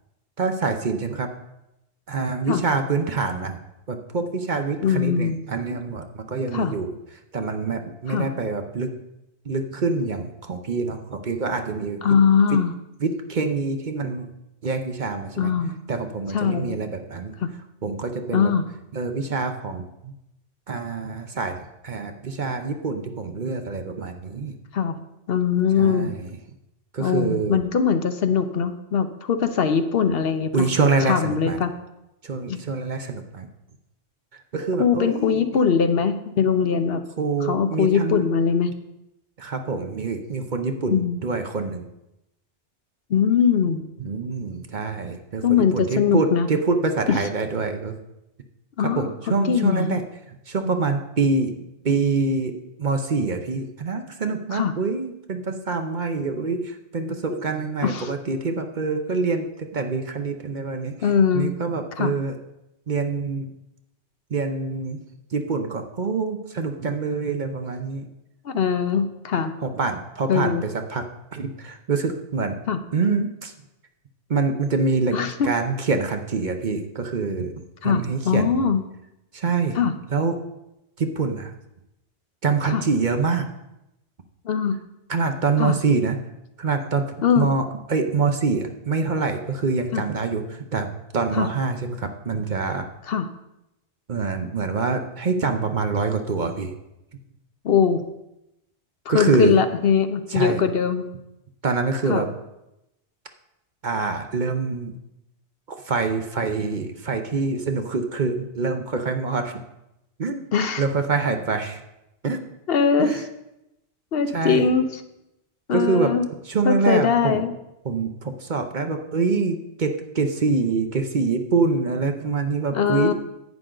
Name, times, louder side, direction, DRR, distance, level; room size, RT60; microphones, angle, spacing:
voice 1, 0.4-1.3 2.1-3.6 3.9-7.0 7.3-8.9 9.4-12.0 13.0-14.3 14.6-15.5 15.9-17.4 17.8-18.5 18.9-20.1 20.7-24.5 25.8-26.3 26.9-27.6 30.5-31.6 32.2-33.5 34.5-35.4 37.2-38.3 39.4-41.9 44.0-48.0 48.8-50.0 50.3-51.5 51.8-60.9 61.3-62.3 62.9-63.5 64.3-65.0 65.3-68.1 69.6-71.0 71.3-72.6 72.9-73.5 74.3-75.1 75.4-77.5 77.8-78.7 79.3-79.8 80.1-80.4 81.0-81.5 82.4-83.5 85.1-86.2 86.6-87.6 87.9-92.9 94.1-96.7 99.1-99.6 100.3-100.6 101.6-102.3 103.8-104.9 105.7-109.6 110.2-110.4 110.8-111.8 112.2-112.4 113.0-113.2 114.3-114.7 115.7-116.1 116.5-117.4 117.8-123.1, right 4 dB, 45° right, 6 dB, 0.8 m, -25 dB
voice 2, 4.8-5.4 6.5-6.7 8.1-8.3 12.0-12.7 15.4-15.7 16.3-16.8 17.4-17.5 18.3-18.6 24.7-25.0 25.3-26.1 27.0-30.7 31.1-31.7 32.5-32.6 34.8-37.0 37.4-38.7 40.9-41.2 43.1-43.8 45.4-46.5 47.1-47.2 48.8-50.0 54.5-54.7 57.8-58.1 61.0-61.5 62.0-62.1 68.4-69.5 70.3-70.6 72.7-72.8 75.1-75.5 77.8-78.8 79.7-79.9 82.6-82.8 84.4-84.8 85.6-85.8 87.2-87.5 89.9-90.0 91.3-91.5 93.1-93.3 97.6-98.0 99.1-101.0 102.1-102.2 110.5-110.8 112.7-113.2 114.1-114.9 115.7-116.3 116.6-117.5 122.7-123.1, left 6 dB, 60° left, 9 dB, 0.9 m, -21 dB
11.0 x 9.1 x 3.8 m, 0.89 s
omnidirectional pair, 1.2 m